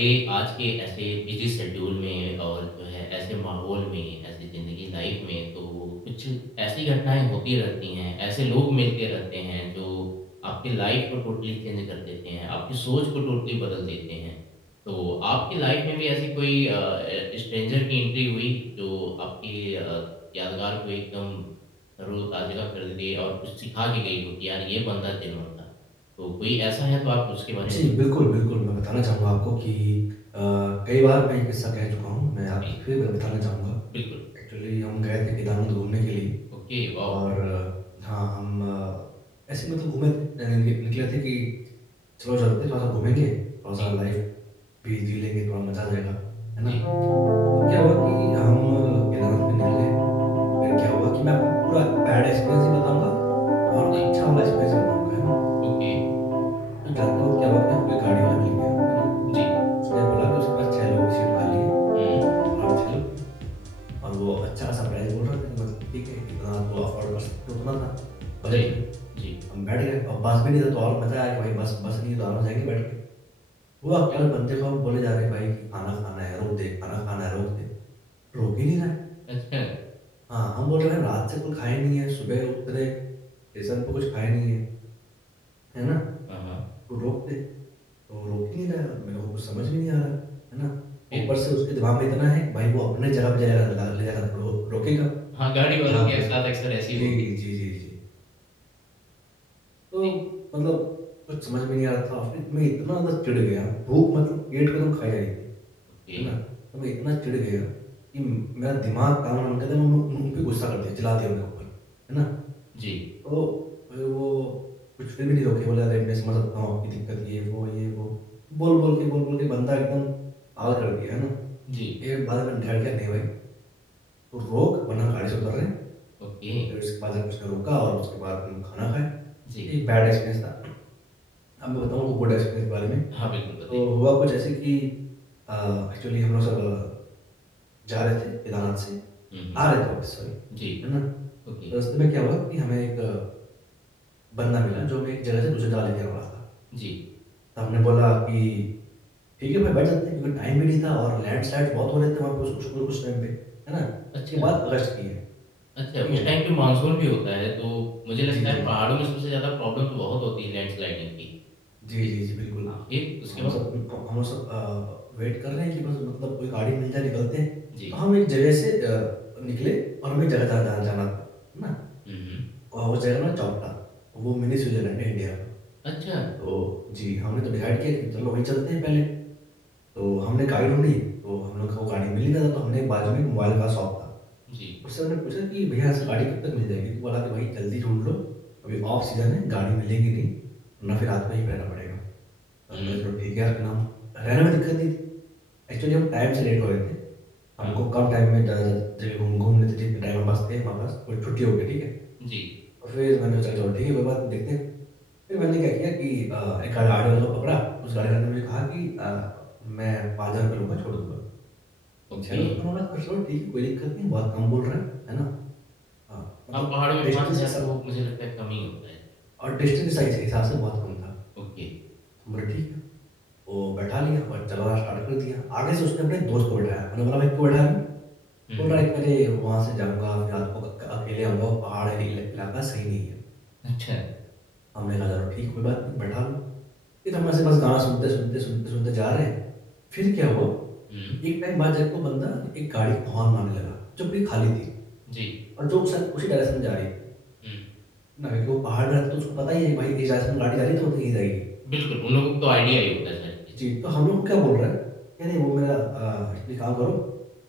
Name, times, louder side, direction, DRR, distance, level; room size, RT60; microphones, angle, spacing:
voice 1, 0.0-10.0 10.4-14.3 14.9-20.0 20.3-21.4 22.0-25.6 26.2-27.8 32.6-32.7 33.9-34.2 36.7-37.1 43.8-43.9 46.7-46.8 53.9-54.0 55.6-56.0 59.3-59.5 61.9-62.2 68.5-68.7 69.1-69.4 79.3-79.7 86.3-86.6 91.1-91.2 95.4-97.1 97.5-97.8 106.1-106.3 112.7-113.0 121.7-121.9 126.2-126.7 129.5-129.7 133.1-133.6 139.3-139.6 140.5-140.7 141.6-141.7 146.7-146.9 154.3-154.5 155.8-161.3 162.0-162.1 162.6-163.6 167.7-167.9 172.1-172.4 175.8-176.2 184.5-184.8 192.7-193.0 197.6-197.8 202.2-202.5 212.1-212.6 216.5-219.0 221.6-221.7 228.5-228.8 233.6-234.0 240.9-241.2 245.1-245.3 247.4-247.6 251.6-253.3, left 1 dB, 35° left, -3 dB, 0.6 m, -27 dB
voice 2, 27.6-30.0 30.3-33.7 34.5-36.3 37.0-39.1 39.5-41.5 42.2-43.3 43.6-44.2 44.8-46.1 46.6-46.7 47.5-49.9 50.6-53.1 53.7-55.3 56.8-59.1 59.9-61.7 62.5-63.0 64.0-67.9 68.4-68.8 69.5-72.9 73.8-77.7 78.3-78.9 80.3-82.9 83.5-84.6 85.7-86.0 86.9-87.4 88.1-90.1 90.5-90.7 91.1-95.1 95.9-96.2 96.9-97.9 99.9-100.2 100.5-100.8 101.3-104.2 104.5-105.3 106.2-106.3 106.7-107.7 108.1-111.6 112.1-112.3 113.2-113.5 113.9-114.5 115.2-118.1 118.5-120.1 120.6-121.3 122.0-123.3 124.3-125.7 126.7-129.1 129.7-130.4 131.6-133.0 133.7-134.9 135.5-136.9 137.8-139.0 139.5-140.3 140.8-141.0 141.7-143.2 144.3-146.2 147.6-148.6 149.4-153.3 153.7-153.9 154.3-155.2 156.0-156.2 158.3-158.6 161.8-162.7 163.3-167.4 167.9-169.1 169.3-169.8 170.0-171.1 171.5-171.7 172.7-173.7 174.1-175.3 176.4-179.0 179.9-184.1 184.8-188.2 188.6-190.3 190.8-192.0 192.7-193.8 194.1-194.9 195.7-196.9 197.6-201.9 202.8-204.6 205.3-209.2 209.6-211.2 212.1-214.8 215.1-215.3 216.1-216.7 217.0-217.6 219.4-221.1 222.3-222.6 223.5-227.8 228.6-230.4 230.8-233.1 234.7-236.4 237.0-239.3 239.9-240.5 241.2-244.7 245.6-246.9 248.2-251.4 253.5-254.7 255.2-257.0, equal, 15° right, -6 dB, 0.8 m, -24 dB
sound 1, 45.9-60.5, equal, 80° left, 0.4 m, -31 dB
sound 2, 46.8-56.5 56.9-62.8, right 1 dB, 50° right, 0.7 m, -23 dB
sound 3, 62.1-69.6, right 2 dB, 80° right, 0.3 m, -37 dB
2.3 x 2.2 x 2.5 m, 0.90 s
head